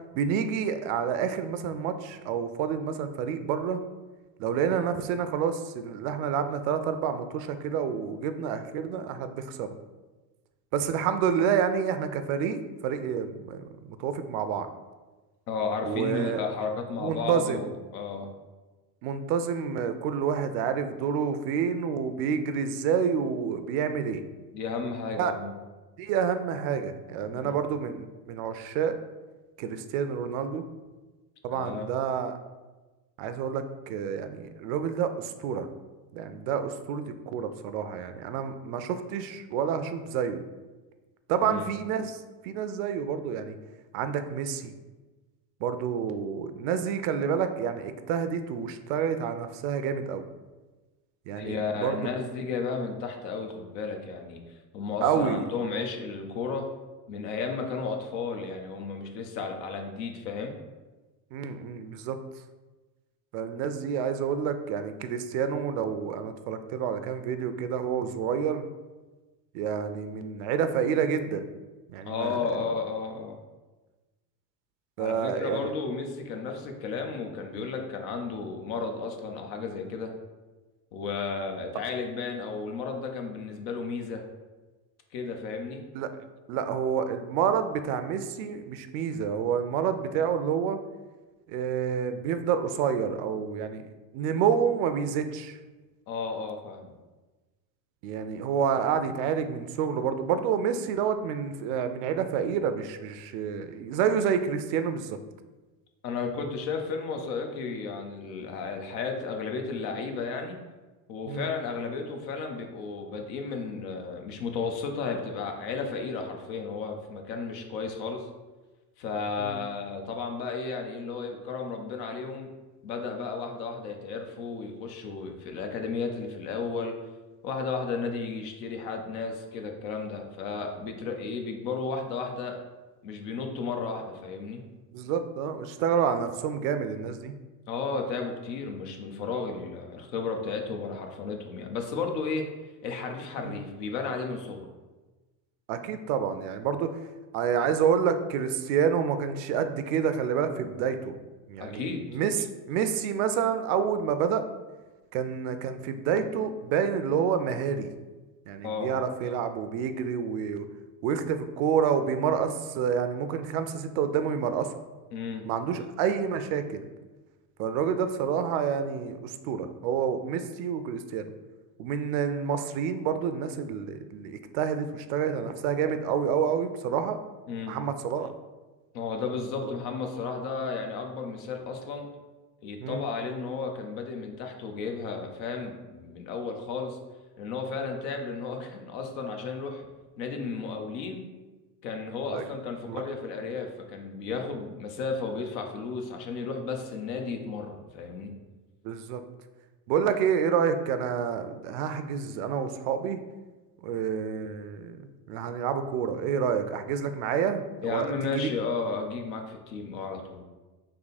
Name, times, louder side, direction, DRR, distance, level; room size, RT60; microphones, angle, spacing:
voice 1, 0.1-3.8 4.4-9.7 10.7-14.7 15.8-16.4 17.0-17.7 19.0-24.2 25.2-25.3 26.0-29.0 29.6-30.6 31.4-32.4 33.2-35.7 36.1-40.4 41.3-43.6 43.9-44.7 45.6-50.2 51.3-52.1 55.0-55.4 61.3-62.2 63.3-68.7 69.5-71.5 71.9-72.6 75.0-75.7 85.9-86.1 86.5-90.8 91.5-93.9 94.1-95.6 98.0-105.2 111.3-111.5 119.4-119.6 134.9-137.3 143.4-143.6 145.7-147.0 147.3-151.2 151.5-154.4 155.1-157.9 158.5-160.7 161.0-164.7 165.5-166.9 167.6-171.3 171.8-177.2 177.7-178.3 179.6-179.7 182.8-183.1 192.3-192.5 192.9-193.1 198.8-199.2 199.9-203.2 203.8-205.0 205.3-208.1 208.3-208.5, right 7 dB, 65° right, 10 dB, 0.5 m, -28 dB
voice 2, 15.5-18.3 24.5-25.6 27.3-27.6 31.5-31.9 41.4-41.7 51.4-54.4 54.7-56.7 57.1-60.5 72.0-73.4 75.0-80.1 80.9-84.2 85.1-85.8 96.1-96.9 106.0-110.6 111.1-118.3 119.0-122.5 122.8-126.9 127.4-132.6 133.0-134.7 137.7-142.5 142.8-144.7 151.6-152.0 158.6-159.0 165.1-165.5 177.5-177.8 178.9-182.1 182.6-187.0 187.4-189.9 190.2-191.2 191.8-198.4 207.8-210.4, left 4 dB, 80° left, 4 dB, 0.8 m, -33 dB
3.7 x 2.7 x 4.1 m, 1.2 s
supercardioid pair, 95°, 50 cm